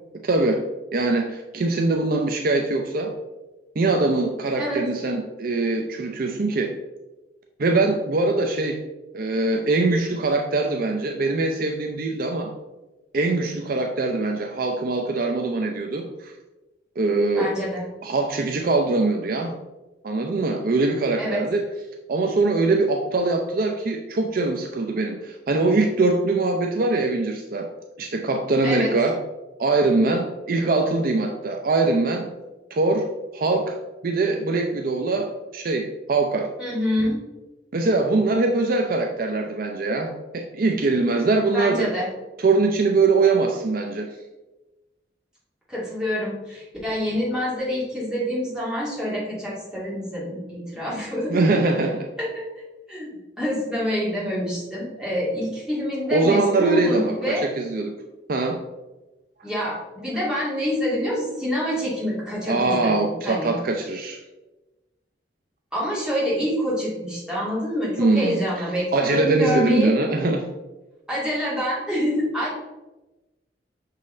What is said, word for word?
E, tabii. Yani kimsenin de bundan bir şikayeti yoksa niye adamın karakterini Evet. sen e, çürütüyorsun ki? Ve ben bu arada şey e, en güçlü karakterdi bence. Benim en sevdiğim değildi ama en güçlü karakterdi bence. Halkı malkı darmaduman ediyordu. E, Bence de. Halk çekici kaldıramıyordu ya. Anladın mı? Öyle bir Evet. karakterdi. Ama sonra öyle bir aptal yaptılar ki çok canım sıkıldı benim. Hani o ilk dörtlü muhabbeti var ya Avengers'ta. İşte Kaptan Evet. Amerika, Iron Man, ilk altılı diyeyim hatta. Iron Man, Thor, Hulk, bir de Black Widow'la şey Hawkeye. Hı hı. Mesela bunlar hep özel karakterlerdi bence ya. He- İlk yenilmezler bunlardı. Bence de. Thor'un içini böyle oyamazsın bence. Katılıyorum. Ya Yenilmezleri ilk izlediğim zaman şöyle kaçak siteden izledim itiraf. Sinemaya gidememiştim. Ee, ilk filminde O zamanlar öyleydi ama Mesut'u ve kaçak izliyorduk. Ha. ya bir de ben ne izledim biliyor musun? Sinema çekimi kaçak Aa, o izledim. ta- tat Hani kaçırır. ama şöyle ilk o çıkmıştı anladın mı? Çok Hmm. heyecanla bekliyorum Aceleden izledim görmeyi. diyorsun ha. Aceleden.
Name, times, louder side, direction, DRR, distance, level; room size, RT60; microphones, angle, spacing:
voice 1, 0.2-0.6 0.9-3.1 3.8-6.7 7.6-8.8 9.1-12.5 13.1-16.3 17.0-17.5 18.0-19.6 20.0-21.7 22.1-27.7 28.0-29.2 29.6-32.3 32.7-33.1 33.3-33.8 34.0-36.5 37.7-41.9 42.4-44.1 51.3-52.1 56.1-57.9 58.3-58.6 62.5-64.2 68.0-68.4 68.9-70.5, right 3 dB, 50° right, 3 dB, 0.5 m, -22 dB
voice 2, 17.3-17.9 21.2-21.4 28.6-28.9 36.6-37.2 41.5-42.1 45.7-51.5 52.2-52.4 52.9-53.1 53.4-57.4 59.4-63.0 63.2-63.5 65.7-69.9 71.1-72.6, equal, 5° right, -8 dB, 2.0 m, -26 dB
6.2 x 4.1 x 3.7 m, 1.1 s
head